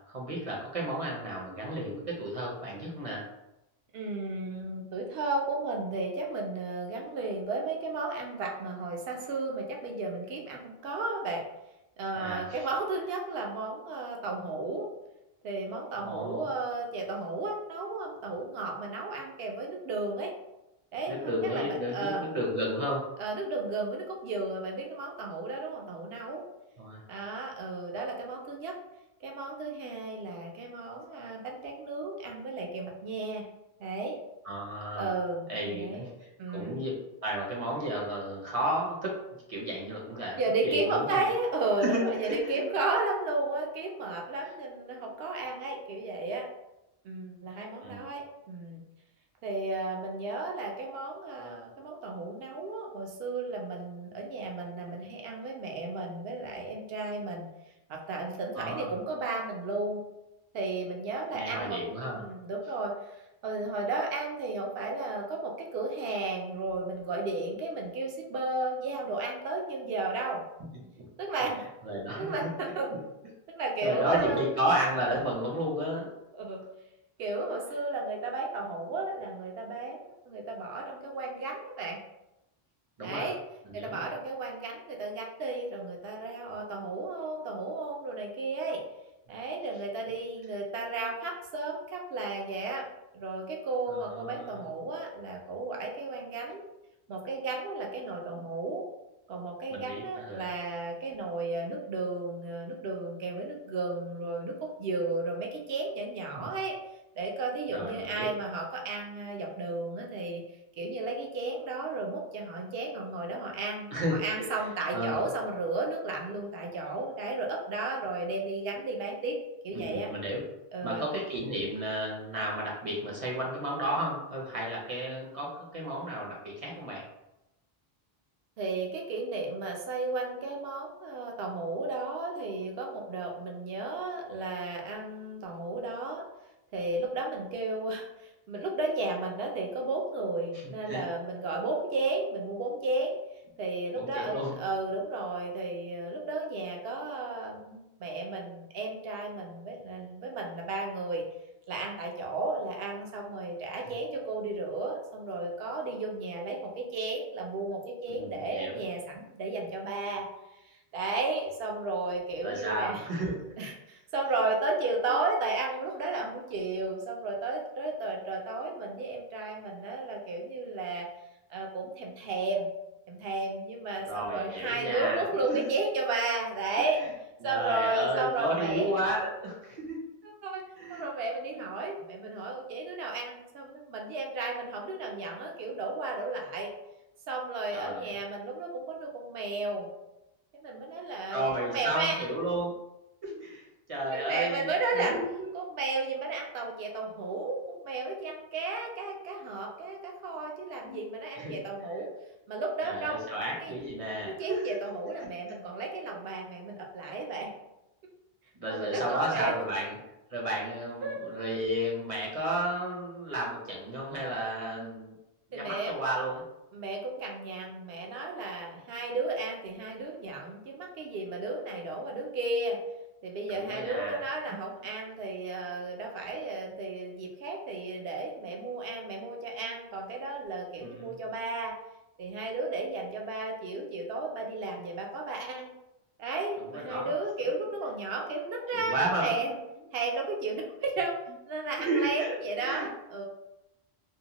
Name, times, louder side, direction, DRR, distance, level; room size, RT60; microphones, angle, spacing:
voice 1, 0.1-3.2 12.2-12.7 16.0-16.5 21.1-23.0 26.8-27.0 34.4-35.1 35.5-36.1 36.5-36.9 37.2-39.2 39.5-40.4 40.6-41.2 41.8-42.6 47.8-48.0 58.6-58.9 61.3-62.2 71.8-72.5 73.8-76.2 83.0-83.3 83.6-84.0 93.9-94.6 98.3-98.4 99.7-100.5 106.3-106.5 107.7-108.3 113.9-115.2 119.7-120.4 120.8-127.0 140.5-141.0 144.0-144.5 153.8-153.9 158.1-158.8 162.4-163.4 174.0-175.2 175.5-175.6 177.0-177.1 177.4-180.0 180.8-181.1 181.5-181.6 187.7-188.1 191.3-192.7 193.2-195.5 200.8-201.0 201.3-201.5 202.8-204.7 208.5-210.0 210.3-215.1 215.5-216.4 223.5-224.2 224.5-224.6 230.8-231.1 236.6-237.1 238.7-239.4 241.8-242.9, right 1 dB, 45° right, -3 dB, 0.6 m, -33 dB
voice 2, 3.9-11.4 12.0-14.9 15.4-20.3 20.9-22.3 23.2-26.4 27.1-28.8 29.2-33.5 33.8-34.2 35.0-36.1 36.4-36.8 40.3-46.5 47.0-48.8 49.4-57.5 57.9-60.0 60.5-63.2 63.4-70.4 71.2-71.6 72.2-72.9 73.6-74.5 76.3-76.6 77.2-80.0 80.3-82.0 83.0-83.4 83.7-88.8 89.3-92.8 93.1-96.7 97.1-98.8 99.3-106.8 107.2-110.4 110.8-119.4 119.6-120.1 120.7-121.0 128.6-136.3 136.7-143.2 143.6-151.2 151.7-160.2 160.6-163.0 163.6-171.1 171.5-172.7 173.1-177.0 177.4-178.9 180.2-180.6 180.9-186.7 187.3-189.9 190.5-191.4 191.7-192.3 194.1-195.2 195.5-202.1 202.5-203.3 203.6-203.7 204.2-207.5 208.7-209.5 211.0-211.2 215.5-216.0 216.7-222.8 223.2-231.7 232.2-235.7 236.2-239.6 239.9-241.2 241.5-243.3, right 3 dB, 75° right, 0 dB, 0.8 m, -33 dB
2.7 x 2.1 x 2.8 m, 0.91 s
omnidirectional pair, 1.0 m